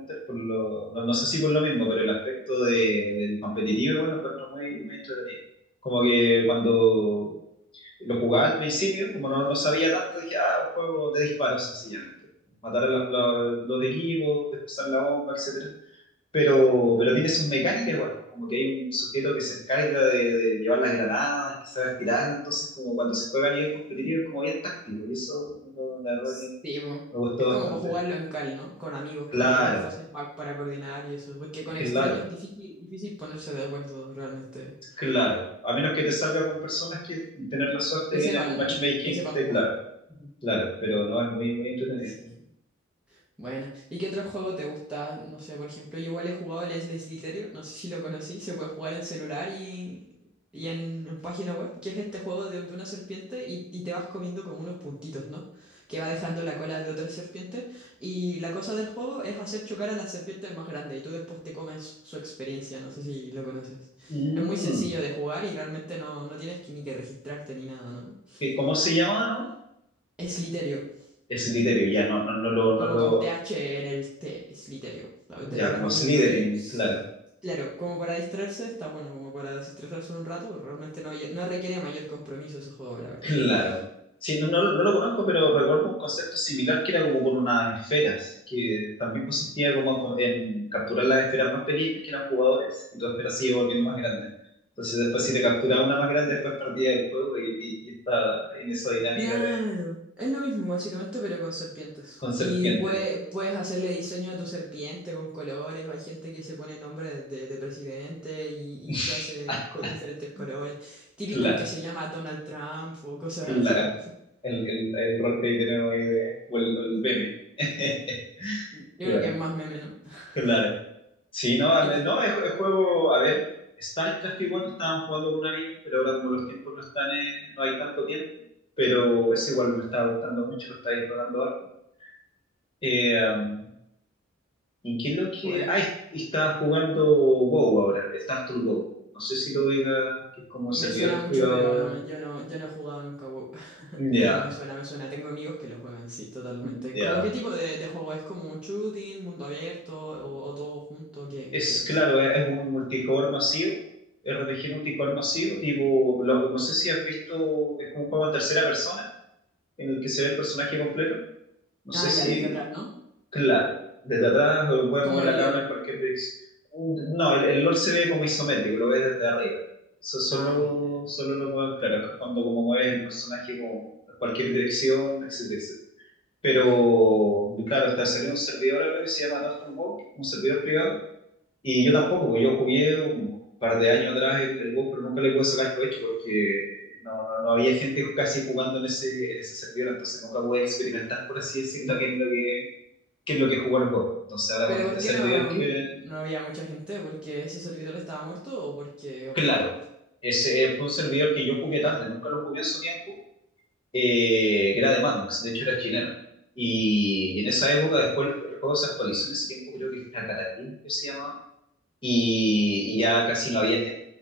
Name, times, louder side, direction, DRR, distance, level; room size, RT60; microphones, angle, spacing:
voice 1, 0.0-5.4 5.8-7.4 7.7-12.1 12.6-15.7 16.3-26.6 27.1-27.7 29.3-29.8 31.7-32.1 35.0-39.7 40.4-42.1 64.1-64.8 68.4-69.5 71.3-73.3 75.4-77.0 83.2-83.8 84.2-94.3 94.8-99.5 102.2-102.9 108.9-109.6 110.4-110.5 111.3-111.6 113.5-113.9 114.4-117.3 117.6-118.8 119.0-119.3 120.3-120.8 121.3-123.5 123.8-128.2 128.8-131.5 132.0-132.1 132.8-133.6 134.8-135.9 136.1-138.9 139.1-140.2 140.5-141.9 144.0-144.5 146.9-147.2 151.5-153.8 154.2-159.1 159.8-161.2 161.8-162.5 163.3-163.7 164.0-165.6 166.0-166.3 166.7-169.6 170.0-173.8 174.2-175.8 176.4-181.0 181.6-192.7 193.3-195.9 199.3-199.7 200.2-203.2 203.9-206.1 206.6-211.3 212.0-213.9, equal, 25° left, -1 dB, 1.1 m, -25 dB
voice 2, 26.2-27.0 27.5-35.0 38.1-38.8 39.0-39.7 40.1-40.3 42.1-42.3 43.1-50.0 50.5-68.4 70.2-71.1 72.8-76.8 77.4-83.8 99.2-113.9 118.7-120.5 121.8-122.0 135.4-135.7 140.6-152.0 161.9-162.9 165.0-165.6 170.3-170.8 176.6-176.8 194.7-199.4, right 1 dB, 5° right, -7 dB, 0.8 m, -34 dB
4.7 x 2.3 x 4.3 m, 0.76 s
head